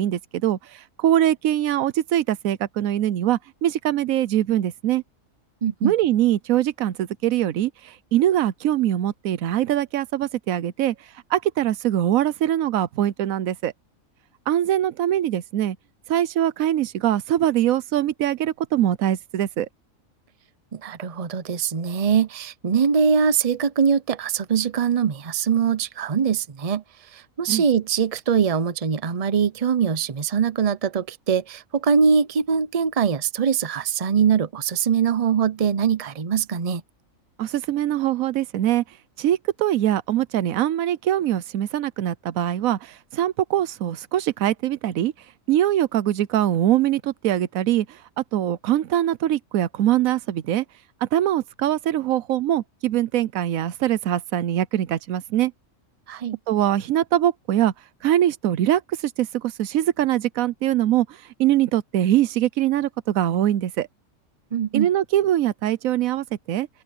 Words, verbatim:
いいんですけど、高齢犬や落ち着いた性格の犬には短めで十分ですね。うんうん。無理に長時間続けるより、犬が興味を持っている間だけ遊ばせてあげて、飽きたらすぐ終わらせるのがポイントなんです。安全のためにですね、最初は飼い主がそばで様子を見てあげることも大切です。なるほどですね。年齢や性格によって遊ぶ時間の目安も違うんですね。もはい。しチークトイやおもちゃにあまり興味を示さなくなった時って、他に気分転換やストレス発散になるおすすめの方法って何かありますかね？おすすめの方法ですね。チークトイやおもちゃにあんまり興味を示さなくなった場合は、散歩コースを少し変えてみたり、匂いを嗅ぐ時間を多めにとってあげたり、あと簡単なトリックやコマンド遊びで頭を使わせる方法も気分転換やストレス発散に役に立ちますね。はい。あとは日向ぼっこや飼い主とリラックスして過ごす静かな時間っていうのも、犬にとっていい刺激になることが多いんです。うんうん。犬の気分や体調に合わせて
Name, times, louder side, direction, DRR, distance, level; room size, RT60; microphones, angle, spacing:
voice 1, 0.0-5.0 5.8-10.9 11.3-13.7 14.5-15.8 16.1-19.7 27.5-27.6 37.4-38.8 39.2-45.1 45.5-50.6 51.0-55.5 56.5-57.7 58.0-63.9 64.7-66.7, right 12 dB, 90° right, 1.1 m, -23 dB
voice 2, 5.6-5.9 20.7-26.8 27.1-36.8 56.1-56.4 64.5-64.9, right 6 dB, 35° right, 0.7 m, -22 dB
open air
omnidirectional pair, 1.4 m